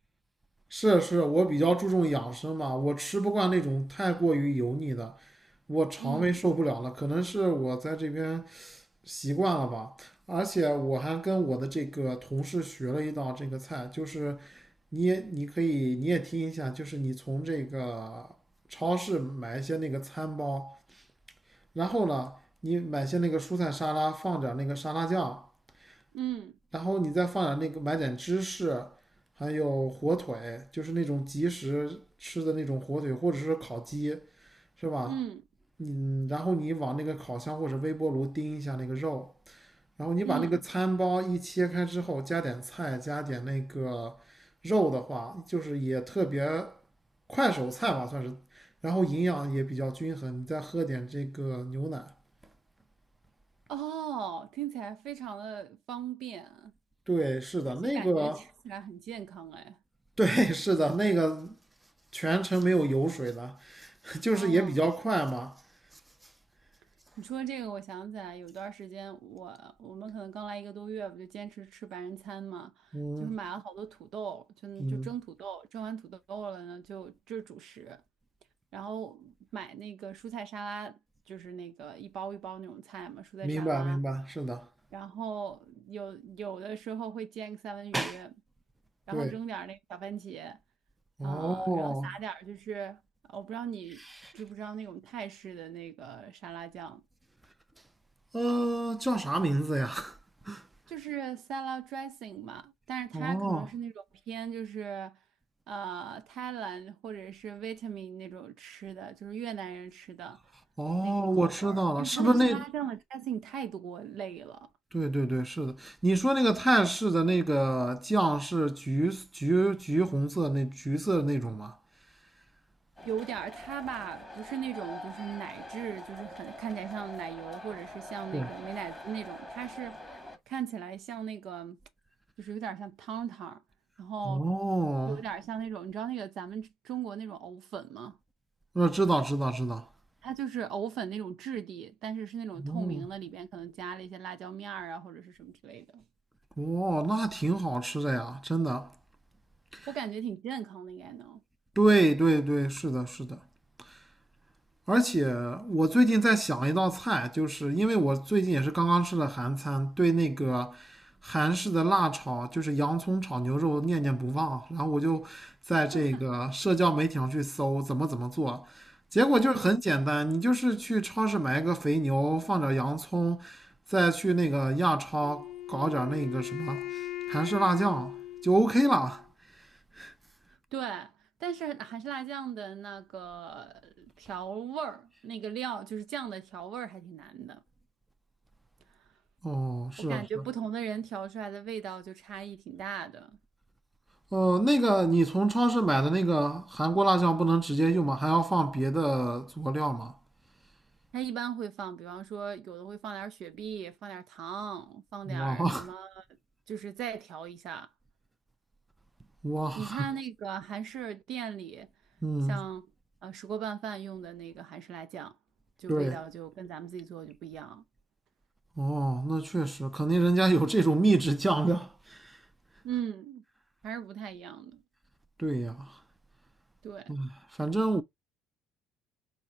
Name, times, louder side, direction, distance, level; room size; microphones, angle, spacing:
voice 1, 0.7-5.2 5.7-8.8 9.1-14.6 14.9-18.3 18.7-20.8 21.8-25.5 26.7-28.9 29.4-34.3 34.8-35.1 35.8-39.6 40.0-44.2 44.6-46.8 47.3-48.4 48.8-52.1 57.1-58.4 60.2-61.5 62.1-65.6 72.9-73.3 74.8-75.1 83.4-84.7 87.9-88.2 89.1-89.4 91.2-92.1 98.3-100.2 100.5-100.6 103.1-103.7 110.8-112.6 114.9-121.8 128.3-128.5 134.2-135.2 138.7-139.9 142.6-143.1 146.6-148.9 149.7-149.9 151.8-153.4 153.8-154.0 154.9-178.2 178.4-179.2 180.0-180.1 189.4-190.4 194.3-200.2 205.3-205.9 209.4-210.1 212.2-212.6 215.9-216.2 218.8-222.4 225.4-226.0 227.1-227.3 227.6-228.0, right 2 dB, 10° right, 0.5 m, -28 dB
voice 2, 6.0-6.4 26.1-26.6 35.0-35.4 40.2-40.6 53.7-56.7 57.7-59.8 64.3-64.8 67.2-78.0 78.7-81.0 81.3-84.0 84.9-88.3 89.1-90.6 91.2-93.0 93.3-94.0 94.3-97.0 100.9-105.2 105.7-110.4 111.0-114.7 123.0-130.0 130.5-131.8 132.4-133.6 134.0-134.5 135.1-138.2 140.2-146.0 149.9-151.4 165.9-166.2 169.4-169.7 180.7-181.1 181.4-187.6 190.0-193.4 201.1-206.2 206.7-207.9 209.7-211.9 212.4-212.9 213.2-215.4 215.8-217.8 222.8-223.4 223.8-224.8 226.8-227.2, right 8 dB, 65° right, 0.6 m, -39 dB
sound 1, 123.0-130.4, left 1 dB, 5° left, 1.3 m, -45 dB
Wind instrument woodwind instrument, 175.2-179.2, left 14 dB, 65° left, 0.5 m, -39 dB
4.2 x 2.1 x 3.5 m
supercardioid pair, 85°, 0 cm